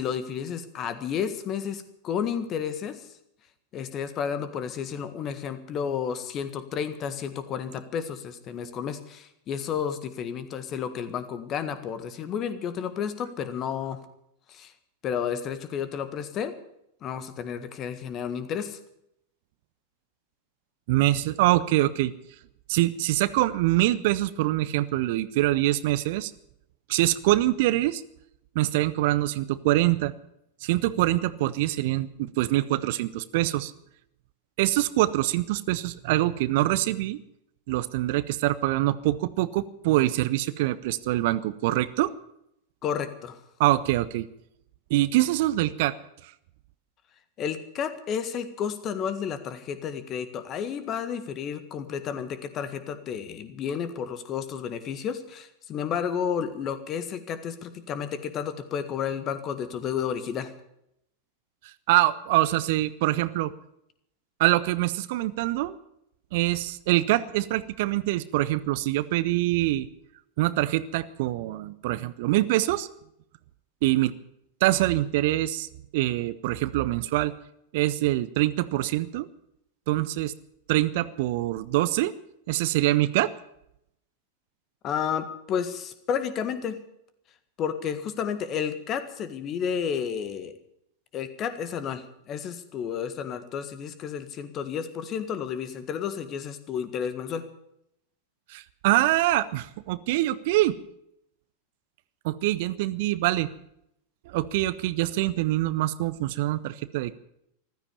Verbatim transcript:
lo difirieses a diez meses con intereses, estarías pagando, por así decirlo, un ejemplo, ciento treinta, ciento cuarenta pesos este mes con mes. Y esos diferimientos es lo que el banco gana por decir, muy bien, yo te lo presto, pero no, pero este hecho que yo te lo presté, vamos a tener que generar un interés. Meses, ah, ok, ok. Si, si saco mil pesos por un ejemplo y lo difiero a diez meses, si es con interés, me estarían cobrando ciento cuarenta. ciento cuarenta por diez serían pues mil cuatrocientos pesos. Estos cuatrocientos pesos, algo que no recibí, los tendré que estar pagando poco a poco por el servicio que me prestó el banco, ¿correcto? Correcto. Ah, ok, ok. ¿Y qué es eso del C A T? El C A T es el costo anual de la tarjeta de crédito. Ahí va a diferir completamente qué tarjeta te viene por los costos, beneficios. Sin embargo, lo que es el C A T es prácticamente qué tanto te puede cobrar el banco de tu deuda original. Ah, o sea, si, por ejemplo, a lo que me estás comentando, es el C A T es prácticamente, es, por ejemplo, si yo pedí una tarjeta con, por ejemplo, mil pesos y mi tasa de interés, eh, por ejemplo, mensual es del treinta por ciento, entonces treinta por doce, ese sería mi C A T. Ah, pues prácticamente, porque justamente el C A T se divide, el C A T es anual, ese es tu, es anual. Entonces si dices que es el ciento diez por ciento, lo divides entre doce y ese es tu interés mensual. Ah, ok, ok. Ok, ya entendí, vale. Ok, ok, ya estoy entendiendo más cómo funciona una tarjeta de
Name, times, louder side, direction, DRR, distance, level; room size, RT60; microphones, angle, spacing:
voice 1, 0.0-3.0 3.7-14.0 14.5-14.7 15.0-16.6 17.0-18.8 42.8-43.4 47.4-60.5 84.8-86.8 87.6-90.5 91.1-97.4, left 7 dB, 30° left, 11 dB, 1.7 m, -31 dB
voice 2, 20.9-22.1 22.7-26.3 26.9-28.0 28.5-30.1 30.6-33.7 34.6-37.2 37.7-42.1 43.6-44.3 44.9-45.9 46.2-46.3 61.6-63.5 64.4-65.8 66.3-69.9 70.4-72.9 73.8-74.1 74.6-75.7 75.9-77.3 77.7-79.3 79.9-80.3 80.7-82.1 82.5-83.3 98.5-100.8 102.2-103.5 104.3-107.1, right 16 dB, 50° right, 17 dB, 0.7 m, -24 dB
15.0 x 13.0 x 6.9 m, 0.77 s
figure-of-eight pair, 90°, 0 cm